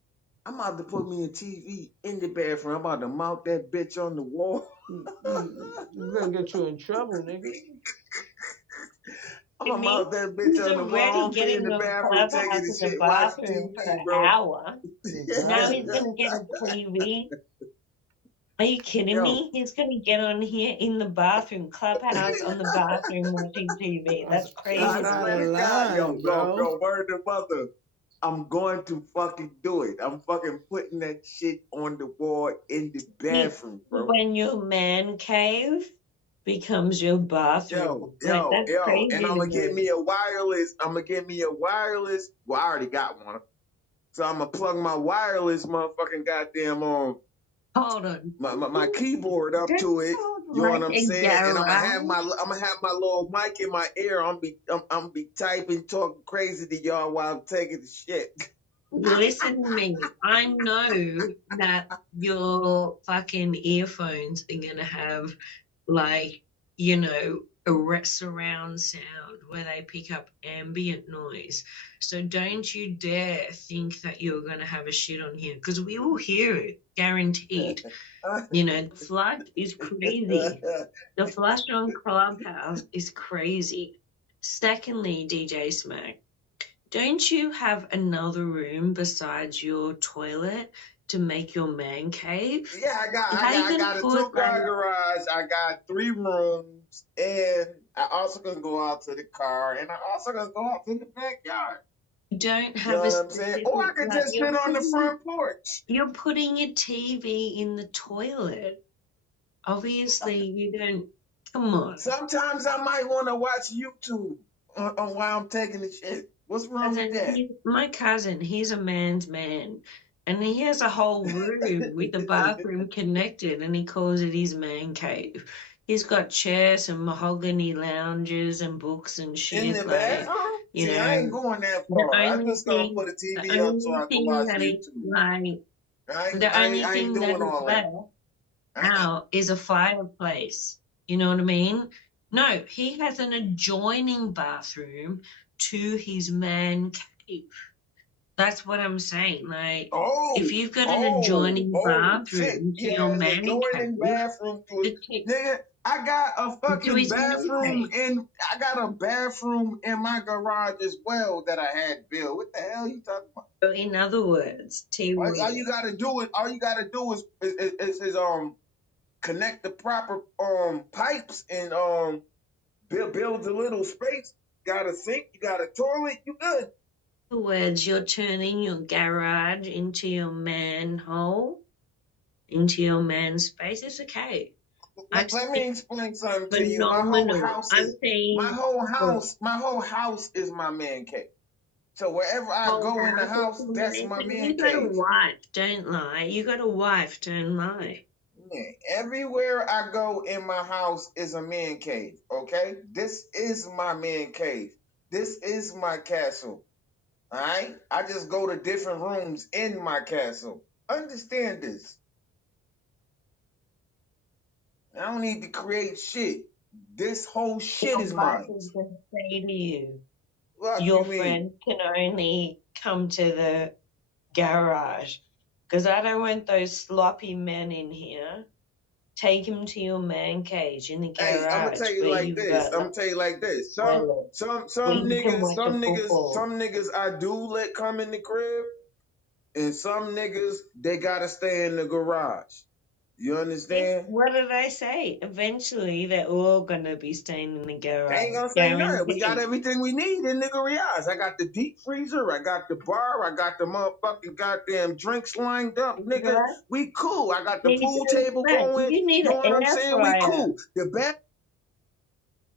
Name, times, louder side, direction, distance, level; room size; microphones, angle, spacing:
voice 1, 0.5-4.8 5.1-6.3 7.8-14.3 15.0-16.8 19.1-19.4 22.1-23.3 24.7-27.7 28.2-34.1 37.7-43.4 44.1-47.2 48.4-50.2 50.5-58.5 59.0-60.4 60.9-61.0 77.6-77.7 78.2-78.5 79.8-81.1 92.7-101.8 102.9-105.8 110.2-110.3 112.0-114.4 114.7-116.2 116.5-117.4 121.2-122.5 129.5-135.1 136.1-137.8 138.7-139.1 149.9-150.5 150.9-154.9 155.3-163.2 165.2-168.5 169.2-172.2 172.9-174.2 174.7-176.7 185.0-187.9 188.3-191.2 192.0-194.9 198.4-204.7 205.1-206.6 207.3-210.6 210.9-211.9 214.9-216.5 216.7-218.4 220.6-221.4 231.2-234.1 234.3-238.8 239.5-242.6 243.2-244.1 248.1-256.4 256.7-258.9 259.2-261.1, left 3 dB, 10° left, 0.3 m, -28 dB
voice 2, 4.9-7.8 15.1-15.9 24.2-24.5 24.7-26.7, right 7 dB, 50° right, 0.6 m, -29 dB
voice 3, 9.7-10.0 10.4-14.8 15.4-17.3 18.6-25.4 33.3-33.5 33.9-35.9 36.5-39.8 47.7-49.0 49.7-49.8 50.1-52.1 58.9-61.8 62.1-65.5 65.9-66.4 66.8-67.4 67.7-78.2 78.5-80.5 81.2-83.9 84.4-86.1 86.6-92.8 93.3-94.7 102.3-105.1 105.9-108.8 109.7-111.1 111.5-112.0 116.8-120.0 120.3-130.2 130.7-131.4 131.9-133.0 133.4-135.6 136.3-138.0 138.8-140.7 141.1-142.0 142.3-147.7 148.4-149.9 150.3-154.2 154.8-155.2 156.7-157.9 163.6-165.5 177.3-181.5 182.5-184.5 185.1-185.2 186.5-188.5 189.0-189.2 192.6-198.0 217.9-220.0 220.8-223.7 224.3-225.2 225.7-228.4 229.2-232.8 233.8-234.2 234.8-236.4 243.7-249.4 256.0-256.5 257.6-260.5, left 6 dB, 70° left, 0.8 m, -26 dB
2.2 x 2.1 x 2.9 m
cardioid pair, 90°, 30 cm